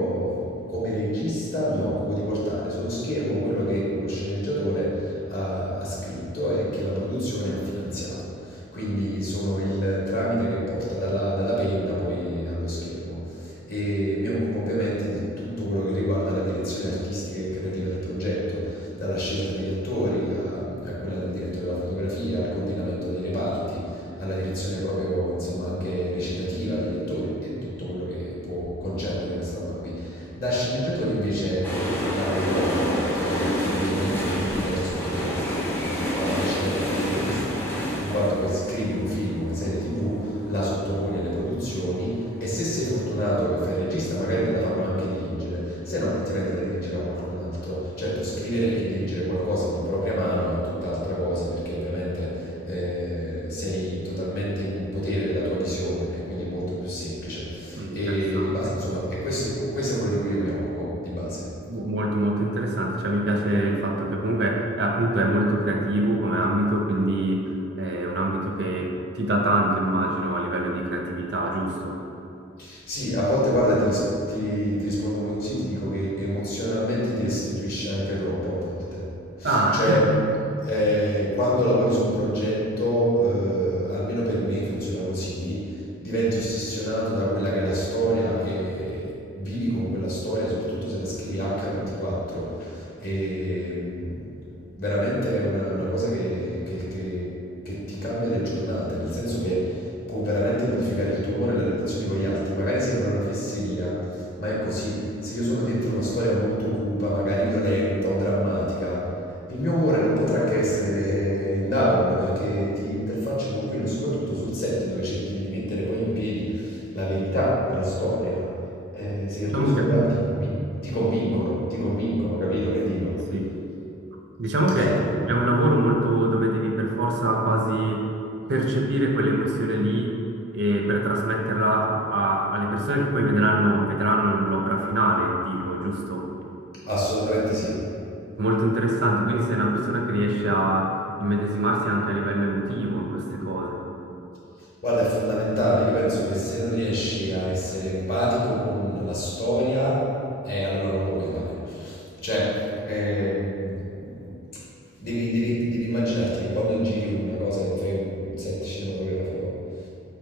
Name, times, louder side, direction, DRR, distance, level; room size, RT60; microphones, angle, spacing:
voice 1, 0.0-61.5 72.6-74.0 74.3-79.0 79.4-80.0 80.6-94.2 94.8-97.3 97.6-109.1 109.5-118.5 118.9-123.2 124.8-124.9 136.9-137.8 144.8-150.0 150.4-154.3 155.0-159.9, equal, 50° left, -7 dB, 1.0 m, -26 dB
sound 1, 31.6-41.4 41.7-41.8, equal, 10° left, 0.4 m, -28 dB
voice 2, 57.8-58.5 61.7-72.0 79.4-80.1 119.5-119.9 123.3-123.5 124.4-124.9 125.3-128.0 128.5-130.2 130.5-136.3 138.4-143.8, right 1 dB, 60° right, 1 dB, 0.5 m, -24 dB
4.7 x 3.4 x 3.2 m, 2.6 s
head